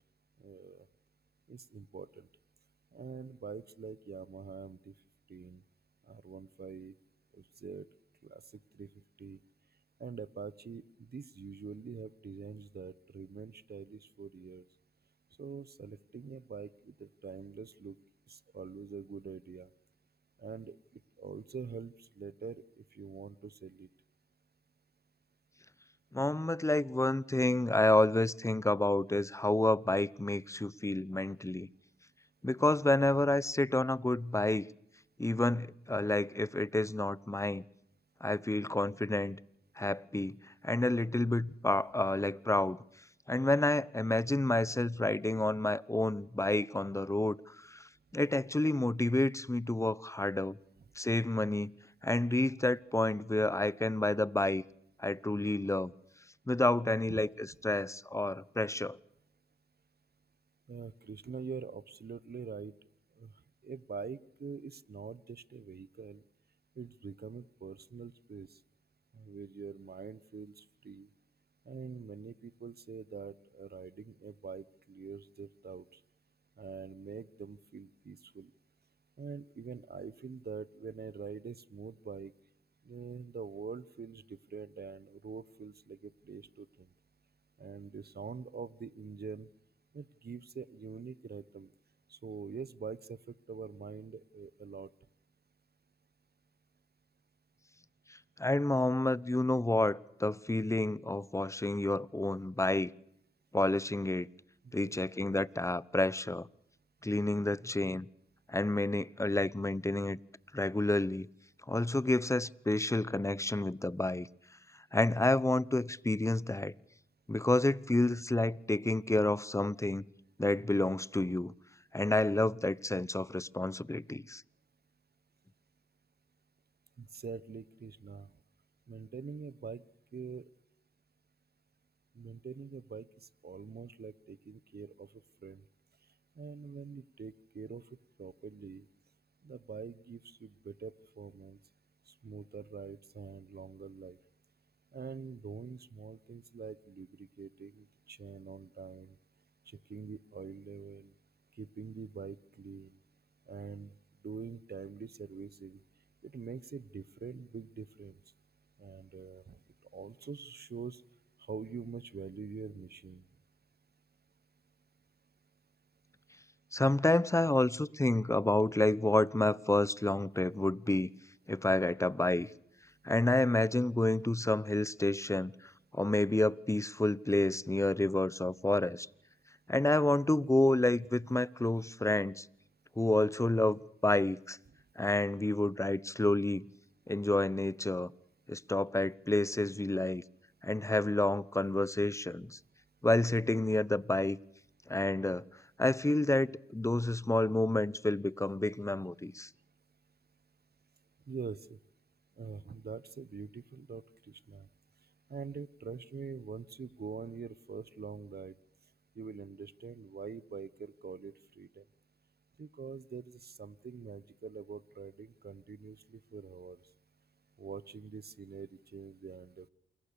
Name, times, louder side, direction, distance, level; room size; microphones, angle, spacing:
voice 1, 0.4-0.8 1.5-2.3 2.9-4.9 5.3-5.6 6.1-6.9 7.3-7.8 8.2-8.4 8.7-8.9 9.2-9.4 10.0-14.6 15.4-18.0 18.3-19.7 20.4-20.8 21.2-23.9 57.1-57.3 60.7-62.7 63.2-63.3 63.6-66.2 66.8-68.6 69.1-71.1 71.7-76.0 76.6-78.5 79.2-82.3 82.8-86.7 87.6-89.5 89.9-91.7 92.1-94.9 104.6-105.0 127.0-128.3 128.9-129.8 130.1-130.4 132.1-133.1 133.4-135.1 135.4-135.6 136.4-137.8 138.2-138.9 139.4-141.6 142.1-144.2 144.9-149.1 149.9-151.1 151.6-152.9 153.5-153.9 154.2-155.8 156.2-158.2 158.8-159.6 159.9-161.0 161.4-163.2 201.3-201.8 202.4-204.7 205.3-208.6 209.2-211.8 212.6-216.8 217.6-219.7, right 5 dB, 50° right, 1.0 m, -45 dB
voice 2, 26.1-31.7 32.4-34.7 35.2-37.6 38.2-39.4 39.8-42.8 43.3-47.9 48.1-50.6 51.0-51.7 52.0-54.6 55.0-55.9 56.5-59.0 98.1-102.9 103.5-104.3 104.7-106.5 107.0-108.1 108.5-110.2 110.5-111.3 111.7-114.3 114.9-116.7 117.3-120.0 120.4-121.5 121.9-124.4 166.7-171.1 171.5-172.5 173.0-179.1 179.7-182.5 183.0-184.6 185.0-186.7 187.1-188.1 188.5-190.2 190.6-192.6 193.0-194.4 194.9-195.4 195.8-199.5, left 2 dB, 15° left, 0.8 m, -29 dB
28.0 x 22.5 x 6.9 m
cardioid pair, 55°, 21 cm